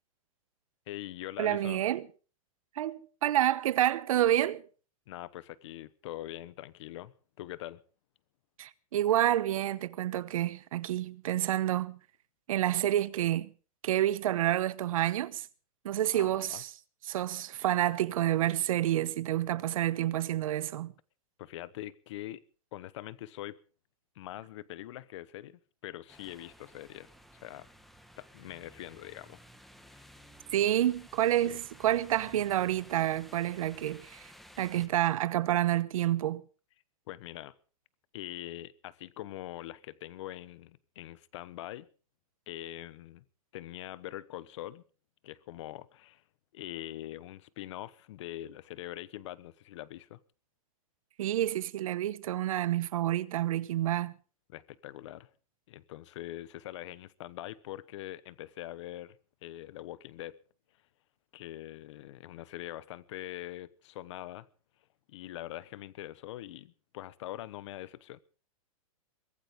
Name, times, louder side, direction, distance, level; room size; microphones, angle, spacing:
voice 1, 0.9-1.8 5.1-7.8 16.1-16.6 21.4-22.4 22.7-23.6 24.1-27.7 28.2-29.4 29.9-30.0 31.4-31.6 37.1-37.5 38.1-41.9 42.5-43.2 43.5-44.8 45.2-46.2 46.5-50.2 54.5-55.3 55.7-59.2 59.4-60.4 61.3-64.5 65.1-68.2, left 14 dB, 55° left, 1.1 m, -43 dB
voice 2, 1.4-2.0 2.8-4.6 8.6-12.0 12.5-13.5 13.8-15.5 15.8-16.7 17.1-20.9 30.5-34.3 34.6-36.4 51.2-54.1, right 13 dB, 65° right, 1.1 m, -29 dB
sound 1, 26.1-34.9, equal, ahead, 1.5 m, -55 dB
23.5 x 15.5 x 3.7 m
supercardioid pair, 160°, 19 cm